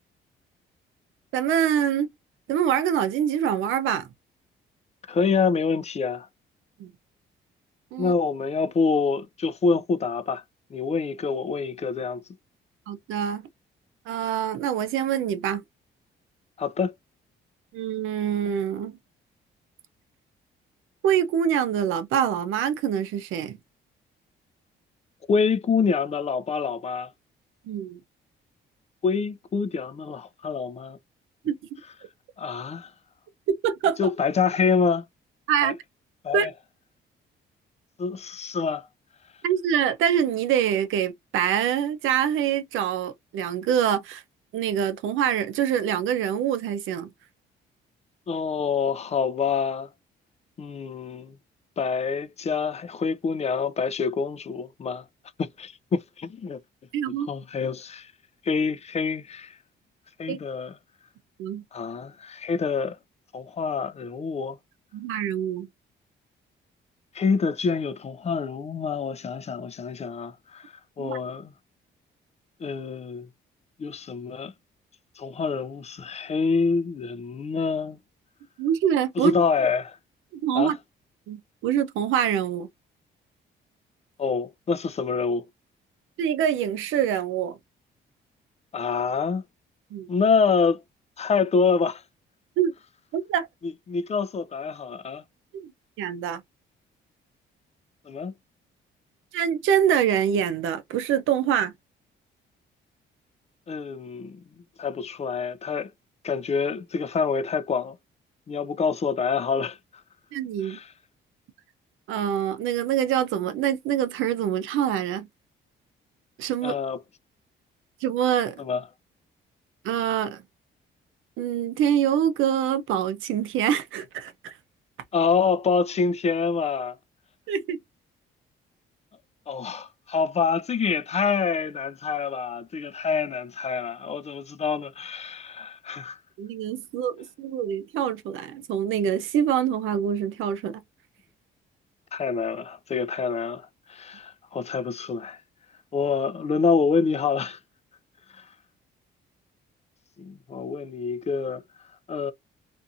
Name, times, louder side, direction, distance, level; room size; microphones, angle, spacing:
voice 1, 1.3-2.1 2.5-4.1 6.8-6.9 7.9-8.1 12.9-13.4 14.1-15.6 17.7-19.0 21.0-23.6 27.7-28.0 31.4-31.6 33.6-34.0 35.5-35.8 36.3-36.5 39.4-44.2 44.5-47.1 56.9-57.3 60.3-60.4 61.4-61.6 64.9-65.7 71.0-71.2 78.6-79.3 80.3-80.8 81.3-82.7 86.2-87.6 89.9-90.1 92.6-92.7 93.1-93.5 95.5-95.7 96.0-96.4 99.3-101.7 110.3-110.8 112.1-115.3 116.4-116.8 118.0-118.6 119.8-120.4 121.4-124.5 127.5-127.8 136.4-140.8, right 9 dB, 85° right, 0.5 m, -25 dB
voice 2, 5.1-6.3 8.0-10.4 10.7-12.2 16.6-16.9 25.3-27.1 29.0-31.0 32.4-32.9 34.0-35.0 35.6-35.7 36.2-36.5 38.0-38.9 48.3-49.9 50.6-51.3 51.8-55.0 55.4-56.6 57.3-58.1 58.4-59.6 60.2-60.8 61.7-63.0 63.3-64.6 67.1-71.5 72.6-73.3 73.8-74.5 75.2-78.0 79.2-80.0 80.6-80.7 84.2-85.4 88.7-89.4 90.1-90.8 91.2-92.0 93.6-95.2 98.1-98.3 103.7-104.4 104.8-105.9 106.2-108.0 108.5-109.8 110.6-110.9 116.6-117.0 118.6-118.8 125.1-127.0 129.5-136.2 142.1-145.4 145.9-147.6 148.4-148.5 150.2-151.6 152.1-152.3, left 5 dB, 35° left, 0.4 m, -26 dB
2.6 x 2.4 x 2.7 m
cardioid pair, 90°, 20 cm